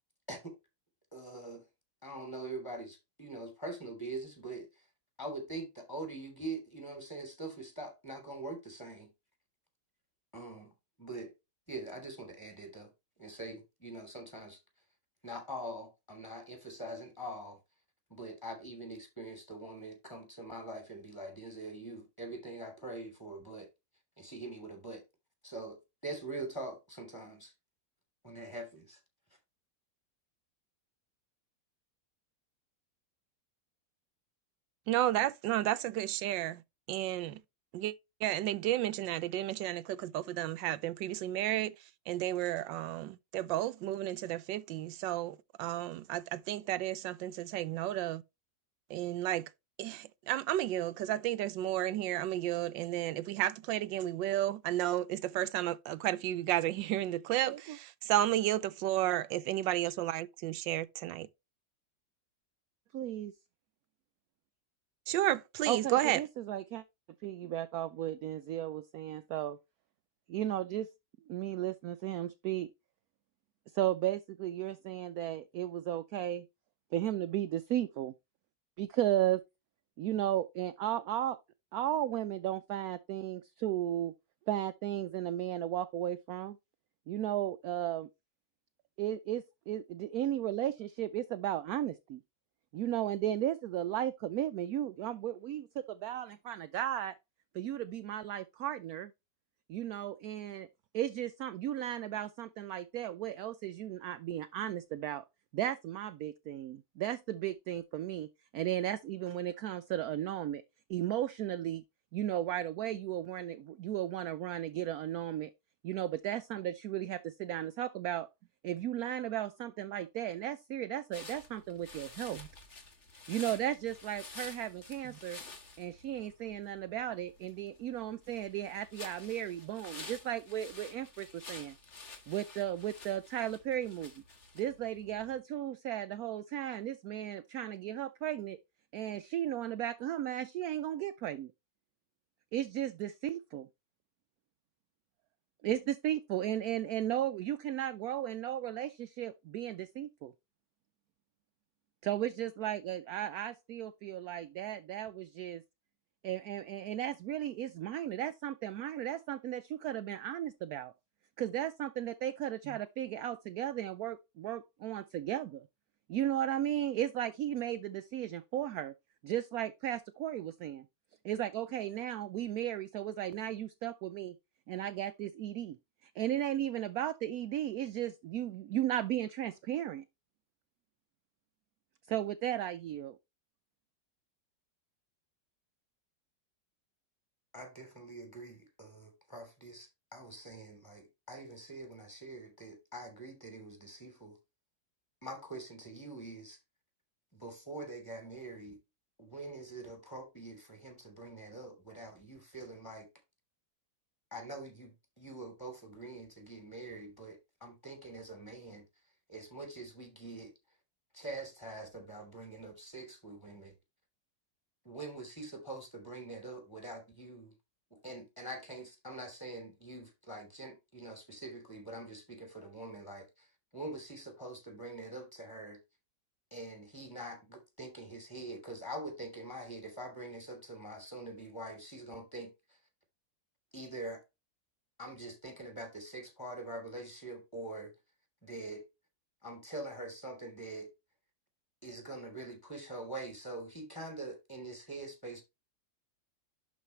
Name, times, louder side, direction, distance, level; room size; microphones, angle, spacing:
voice 1, 1.1-1.7 2.0-4.8 5.2-9.1 10.3-11.3 11.7-12.9 13.2-14.6 15.2-17.6 18.1-23.7 24.2-25.0 25.4-27.5 28.2-29.0 187.5-194.4 195.2-196.6 197.3-198.8 199.2-203.1 204.3-208.9 209.3-210.5 211.1-213.7 214.8-217.5 217.9-223.5 223.7-225.8 226.5-232.8 233.7-234.2 235.0-237.9 238.4-238.8 239.4-240.9 241.8-245.4, right 2 dB, 10° left, 3.0 m, -44 dB
voice 2, 34.9-36.6 36.9-37.4 37.7-37.9 38.2-41.7 42.1-48.2 48.9-49.5 49.8-61.3 65.1-66.2, right 14 dB, 85° right, 1.3 m, -32 dB
voice 3, 57.4-57.8 62.9-63.3 65.7-66.8 67.2-69.6 70.3-70.9 71.3-72.7 73.7-76.5 76.9-78.1 78.8-79.4 80.0-81.4 81.7-84.1 84.5-86.6 87.1-88.1 89.0-92.2 92.7-97.2 97.5-99.1 99.7-100.7 100.9-105.2 105.5-108.3 108.5-110.6 110.9-111.8 112.1-115.5 115.8-118.3 118.6-122.5 123.3-125.4 125.8-131.7 132.3-134.1 134.5-138.6 138.9-141.5 142.5-143.7 145.6-150.3 152.0-155.6 156.2-160.9 161.4-165.7 166.1-168.9 169.2-170.9 171.2-174.4 174.7-175.8 176.0-180.0 182.1-183.2, right 12 dB, 70° right, 0.9 m, -35 dB
Leaves Crunching, 121.1-135.3, left 3 dB, 40° left, 1.9 m, -51 dB
11.5 x 4.8 x 3.1 m
omnidirectional pair, 1.9 m